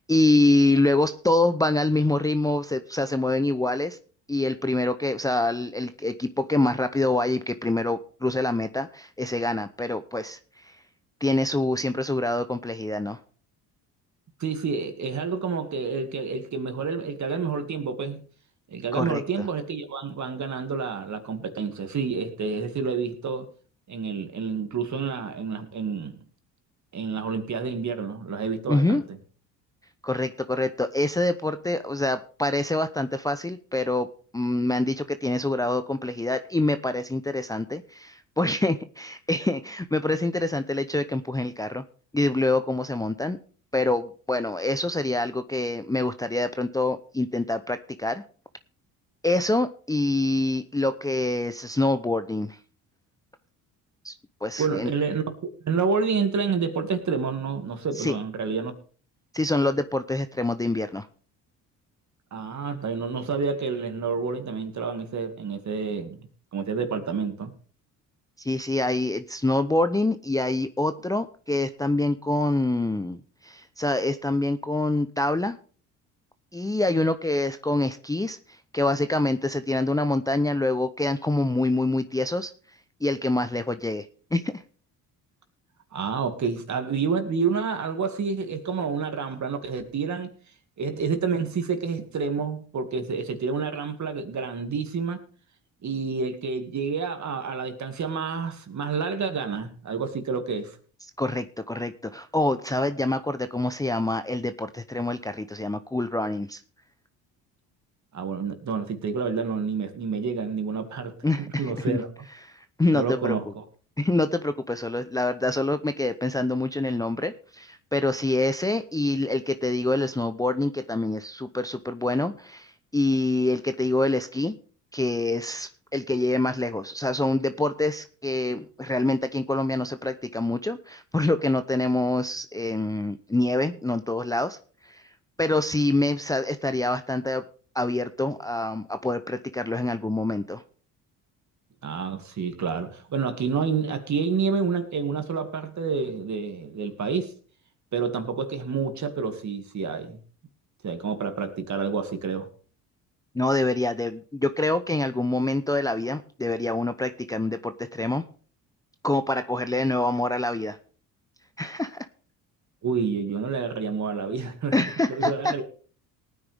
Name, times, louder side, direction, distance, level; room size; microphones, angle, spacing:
voice 1, 0.0-4.0 4.3-10.7 11.2-13.2 18.9-19.2 28.7-29.0 30.0-41.8 42.1-43.4 43.7-48.2 49.2-52.6 54.0-54.1 54.4-54.9 58.0-58.2 59.3-61.1 68.4-73.2 73.4-75.6 76.5-78.4 78.7-82.5 83.0-84.1 84.3-84.6 101.2-106.6 111.2-112.0 112.5-113.4 114.0-124.6 124.9-134.6 134.8-135.0 135.4-137.4 137.7-140.6 153.3-158.2 159.0-160.8 161.6-162.0 164.7-165.5, left 2 dB, 10° left, 0.7 m, -26 dB
voice 2, 14.4-18.2 18.7-23.5 23.9-26.2 26.9-29.0 54.6-55.3 55.6-58.7 62.3-66.2 66.5-67.5 85.9-90.3 90.8-95.2 95.8-100.8 108.1-112.1 112.9-113.6 141.8-147.3 147.9-150.2 150.8-152.5 162.8-164.7 165.1-165.7, right 5 dB, 45° right, 2.3 m, -29 dB
18.5 x 9.5 x 3.5 m
supercardioid pair, 70°, 39 cm